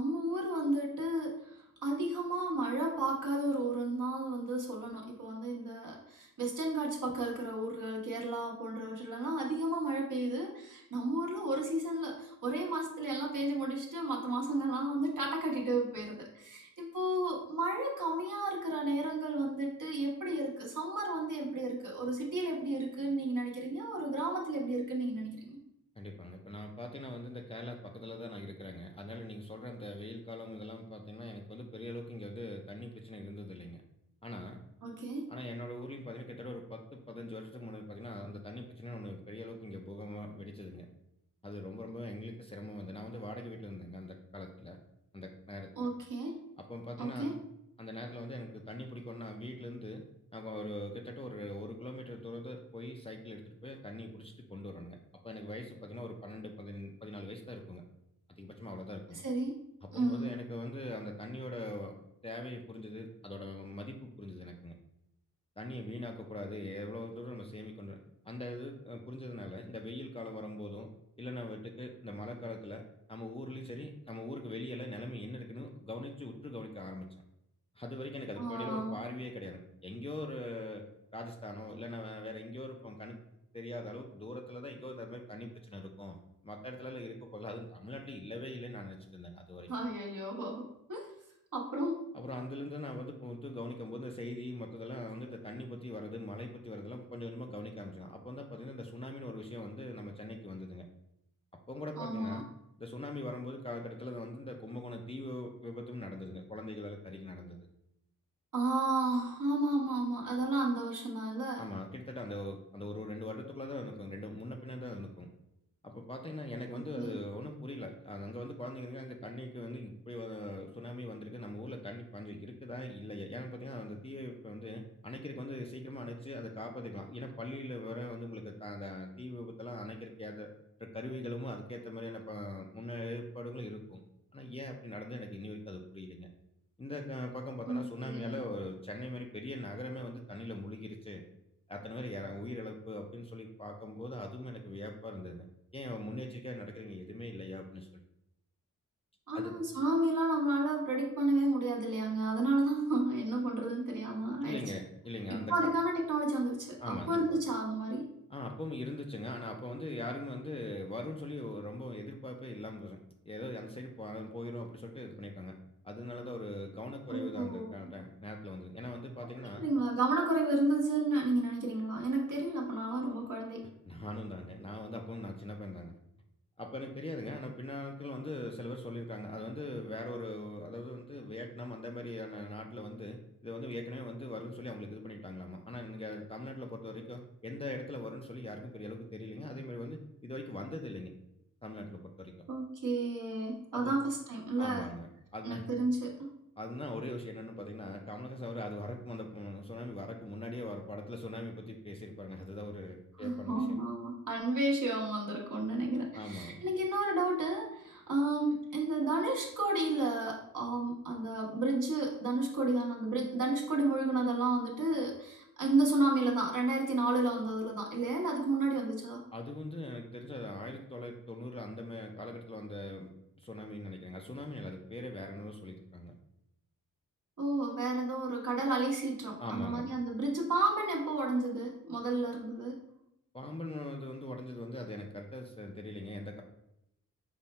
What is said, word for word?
நம்ம ஊர் வந்துட்டு அதிகமா மழை பார்க்காத ஒரு ஊருன்னு தான் வந்து சொல்லணும். இப்போ வந்து இந்த வெஸ்டர்ன் காட்ஸ் பக்கம் இருக்கிற ஊர்கள், கேரளா போன்றவற்றிலலாம் அதிகமா மழை பெய்யுது. நம்ம ஊர்ல ஒரு சீசன்ல ஒரே மாசத்துல எல்லாம் பேஞ்சு முடிச்சுட்டு மத்த மாசங்கள்லாம் வந்து டாட்டா காட்டிட்டு போயிருது. இப்போ மழை கம்மியா இருக்கிற நேரங்கள் வந்துட்டு எப்படி இருக்கு? சம்மர் வந்து எப்படி இருக்கு? ஒரு சிட்டில எப்படி இருக்குன்னு நீங்க நினைக்கிறீங்க? ஒரு கிராமத்துல எப்படி இருக்குன்னு நீங்க நினைக்கிறீங்க? கண்டிப்பாங்க. இப்ப நான் பார்த்தீங்கன்னா வந்து இந்த கேரளா பக்கத்தில தான் நான் இருக்கிறேங்க. அதனால நீங்க சொல்ற அந்த வெயில் காலம் இதெல்லாம் பார்த்தீங்கன்னா, எனக்கு வந்து பெரிய அளவுக்கு இங்க வந்து தண்ணி பிரச்சனை இருந்தது இல்லைங்க. ஆனா ஓகே. ஆனா என்னோட ஊர்லயும் பார்த்தீங்கன்னா, கிட்டத்தட்ட ஒரு பத்து, பதினைந்து வருஷத்துக்கு முன்னாடி பார்த்தீங்கன்னா, அந்த தண்ணி பிரச்சனை ஒண்ணு பெரிய அளவுக்கு இங்க பூகம்பமா வெடிச்சதுங்க. அது ரொம்ப ரொம்ப எங்களுக்கு சிரமமா இருந்தது. நான் வந்து வாடகை வீட்ல இருந்தேங்க அந்த காலத்தில, அந்த நேரத்தில. ஓகே, அப்ப பார்த்தீங்கன்னா, ஓகே. அந்த நேரத்தில வந்து எனக்கு தண்ணி பிடிக்கணும்னா வீட்லருந்து நாங்க ஒரு கிட்டத்தட்ட ஒரு 1 கிலோமீட்டர் தூரத்த போய் சைக்கிள் எடுத்துட்டு போய் தண்ணி புடிச்சுட்டு கொண்டு வரணுங்க. அப்ப எனக்கு வயசு பார்த்தீங்கன்னா, ஒரு பன்னிரண்டு, பதின் பதினான்கு வயசு தான் இருக்குங்க. அதிகபட்சமா அவ்வளோதான் இருக்குங்க. சரி. அப்பம்போது ம். எனக்கு வந்து அந்த தண்ணியோட தேவை புரிஞ்சது. அதோட மதிப்பு புரிஞ்சது எனக்குங்க. தண்ணிய வீணாக்கக்கூடாது. எவ்வளோ தூரம் நம்ம சேமிக்கணும். அந்த இது அ புரிஞ்சதுனால, இந்த வெயில் காலம் வரும்போதும், இல்லன்னா வந்துட்டு இந்த மழை காலத்தில நம்ம ஊர்லயும் சரி, நம்ம ஊருக்கு வெளியலாம் நிலைமை என்ன இருக்குன்னு கவனிச்சு உற்று கவனிக்க ஆரம்பிச்சேன். அதுவரைக்கும் எனக்கு அதுக்கு முன்னாடிலாம் ஒரு ஆ. பார்வையே கிடையாது. எங்கேயோ ஒரு ராஜஸ்தானோ, இல்லன்னா வே வேற எங்கேயோ இருக்கும். கண்ணுக்கு தெரியாத அளவுக்கு தூரத்தில தான் எங்கேயோ இந்த மாரி தண்ணி பிரச்சனை இருக்கும். மத்த இடத்துலலாம் இருக்க போது அதுவும் தமிழ்நாட்ல இல்லவே இல்லன்னு நான் நினைச்சுட்டு இருந்தேன் அதுவரைக்கும். ஐயய்யோ! அப்புறம்? அப்புறம் அதிலிருந்து நான் வந்து உத்து கவனிக்கும்போது, இந்த செய்தி மத்ததெல்லாம் வந்து இந்த தண்ணி பத்தி வர்றது, மழை பத்தி வர்றதெல்லாம் கொஞ்சம் கொஞ்சமா கவனிக்க ஆரம்பிச்சேன். அப்ப வந்து பார்த்தீங்கன்னா, இந்த சுனாமின்னு ஒரு விஷயம் வந்து நம்ம சென்னைக்கு வந்ததுங்க. அப்பவும் கூட ஆமா. பார்த்தீங்கன்னா, இந்த சுனாமி வரும்போது காலகட்டத்தில வந்து இந்த கும்பகோணம் தீ வி விபத்தும் நடந்ததுங்க. குழந்தைகள் எல்லாம் கருகி நடந்தது. ஆ. ஆமாமாமா. அதெல்லாம் அந்த வருஷம் தான்ல? ஆமா. கிட்டத்தட்ட அந்த அந்த ஒரு ரெண்டு வருடத்துக்குள்ள தான் இருக்கும். ரெண்டு முன்ன பின்ன தான் இருக்கும். அப்ப பார்த்தீங்கன்னா, எனக்கு வந்து ஓகே. அது ஒண்ணும் புரியல. அது அங்க வந்து குழந்தைங்க இருக்காங்க. அங்க தண்ணிக்கு வந்து இப்படி ஒரு சுனாமி வந்திருக்கு. நம்ம ஊர்ல தண்ணி பஞ்சம் இருக்குதா? இல்லையா? ஏன்னு பார்த்தீங்கன்னா, அந்த தீ விபத்த வந்து அணைக்கிறதுக்கு வந்து சீக்கிரமா அணைச்சு அத காப்பாத்திக்கலாம். ஏன்னா பள்ளியில வேற வந்து உங்களுக்கு த அந்த தீ விபத்தெல்லாம் அணைக்கிறதுக்கு ஏத்த கருவிகளும் அதுக்கேத்த மாரியான ப முன்ன ஏற்பாடுகளும் இருக்கும். ஆனா ஏன் அப்படி நடந்தது எனக்கு இன்னி வரைக்கும் அது புரியலைங்க. இந்த க பக்கம் பார்த்தோம்னா, ஓகே. சுனாமியால ஒரு சென்னை மாரி பெரிய நகரமே வந்து தண்ணீல முழுகிருச்சு. அத்தன பேர் எற உயிரிழப்பு அப்படின்னு சொல்லி பார்க்கும்போது, அதுவும் எனக்கு வியப்பா இருந்ததுங்க. ஏன் முன்னெச்சரிக்கையா நடக்கிறீங்க எதுவுமே இல்லையா? அப்படின்னு சொல்லி. ஆனா அது சுனாமிலாம் நம்மளால ப்ரெடிக்ட் பண்ணவே முடியாது இல்லையாங்க? அதனால தான் என்ன பண்றதுன்னு தெரியாம இல்லைங்க, ஆயிடுச்சு. இல்லைங்க. அந்த இப்போ க அதுக்கான டெக்னாலஜி வந்துருச்சு. ஆமா. அப்போ இப்போ இருந்துச்சா அந்த மாரி? ஆ அப்பவும் இருந்துச்சுங்க. ஆனா அப்ப வந்து யாருமே வந்து வரும்ன்னு சொல்லி ரொம்ப எதிர்பார்ப்பே இல்லாம போயிரும். ஏதோ அந்த சைடு போ போயிரும் அப்படின்னு சொல்லிட்டு இது பண்ணியிருக்காங்க. அதனால தான் ஒரு கவனக்குறைவு தான் அந்த க ஓ! டைம் நேரத்தில வந்தது. ஏன்னா வந்து பார்த்தீங்கன்னா அப்படிங்களா? கவனக்குறைவு இருந்துச்சுன்னு நீங்க நினைக்கிறீங்களா? எனக்கு தெரியல. அப்ப நான்லாம் ரொம்ப குழந்தை. நானும் தாங்க. நான் வந்து அப்பவும் நான் சின்ன பையன் தாங்க. அப்ப எனக்கு தெரியாதுங்க. ஆனா பின்னாட்கள் வந்து சில பேர் சொல்லியிருக்காங்க. அது வந்து வேற ஒரு அதாவது வந்து வியட்நாம் அந்த மாரியான நாட்ல வந்து இது வந்து ஏற்கனவே வந்து வரும்ன்னு சொல்லி அவங்களுக்கு இது பண்ணிட்டாங்களாமா. ஆனா இங்க தமிழ்நாட்ல பொறுத்தவரைக்கும் எந்த இடத்துல வரும்ன்னு சொல்லி யாருக்கும் பெரிய அளவுக்கு தெரியலைங்க. அதே மாரி வந்து இதுவரைக்கும் வந்தது இல்லைங்க. தமிழ்நாட்ல பொறுத்தவரைக்கும். ஓகே. அது அதான் ஃபர்ஸ்ட் டைம் இல்ல? ஆமாங்க. அது எனக்கு தெரிஞ்சு. அதுதான் ஒரே விஷயம் என்னன்னு பார்த்தீங்கன்னா, கமலஹாசன் அவரு அது வரக்கும் அந்த ம் சுனாமி வரக்கு முன்னாடியே ஒரு படத்துல சுனாமி பத்தி பேசியிருப்பாருங்க. அதுதான் ஒரு வியப்பான விஷயம். ஆமாமா. அன்பே சிவம் வந்திருக்கும்னு நெனைக்கிறேன். ஆமாங்க. எனக்கு இன்னொரு டவுட்டு. ஆம் இந்த தனுஷ்கோடியில ஆம் அந்த பிரிட்ஜ் தனுஷ்கோடி தான அந்த பிரிட்ஜ் தனுஷ்கோடி முழுகுனதெல்லாம் வந்துட்டு இந்த சுனாமில தான் இரண்டாயிரத்து நாலுல வந்ததுல தான் இல்லையா? இல்ல அதுக்கு முன்னாடி வந்துச்சா? அது வந்து எனக்கு தெரிஞ்சு அது ஆயிரத்து தொள்ளாயிரத்து தொண்ணூறு அந்த மே காலகட்டத்தில வந்த சுனாமின்னு நெனைக்கிறேங்க. சுனாமி இல்ல. அதுக்கு பேரே வேற என்னவோ சொல்லிட்டுருக்காங்க. ஓ! வேற ஏதோ ஒரு கடல் அலை சீற்றம். அந்த ஆமாங்க. மாரி அந்த பிரிட்ஜ் பாம்பன் எப்போ உடைஞ்சது? முதல்ல இருந்தது. பாம்பன் இது வந்து உடைஞ்சது வந்து அது எனக்கு கரெக்ட்டா ச தெரியலைங்க. எந்த கா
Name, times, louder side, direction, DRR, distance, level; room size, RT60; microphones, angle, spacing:
voice 1, 0.0-1.3 1.8-25.6 34.8-35.3 45.8-46.4 47.0-47.3 59.2-59.6 59.9-60.3 78.4-79.0 89.7-91.0 91.5-92.0 102.0-102.4 108.5-111.7 116.7-117.1 137.7-138.4 149.3-154.6 155.3-158.1 167.1-167.6 169.4-173.7 192.5-194.9 195.4-196.3 203.2-219.2 227.4-232.9, right 2 dB, 65° right, -1 dB, 1.1 m, -32 dB
voice 2, 26.0-33.8 34.2-34.6 35.3-40.9 41.4-44.8 45.1-45.9 46.6-47.4 47.8-50.0 50.3-55.0 55.2-57.8 58.4-59.2 59.8-62.0 62.2-64.8 65.6-70.9 71.2-72.8 73.1-77.1 77.8-83.2 83.5-86.2 86.4-89.7 92.1-100.9 101.7-102.4 102.8-107.6 111.6-115.3 115.8-130.5 130.8-134.0 134.3-136.3 136.8-141.2 141.7-145.4 145.7-148.0 149.3-149.5 154.4-155.7 156.8-157.4 158.3-163.0 163.3-165.6 165.8-169.6 173.8-176.0 176.6-191.1 191.6-192.3 193.7-194.0 194.6-195.7 196.6-203.8 206.1-206.6 219.3-226.1 229.4-229.9 233.3-236.4, left 1 dB, 20° left, 3 dB, 0.4 m, -42 dB
5.4 x 2.1 x 4.1 m, 0.80 s
wide cardioid pair, 140°, 33 cm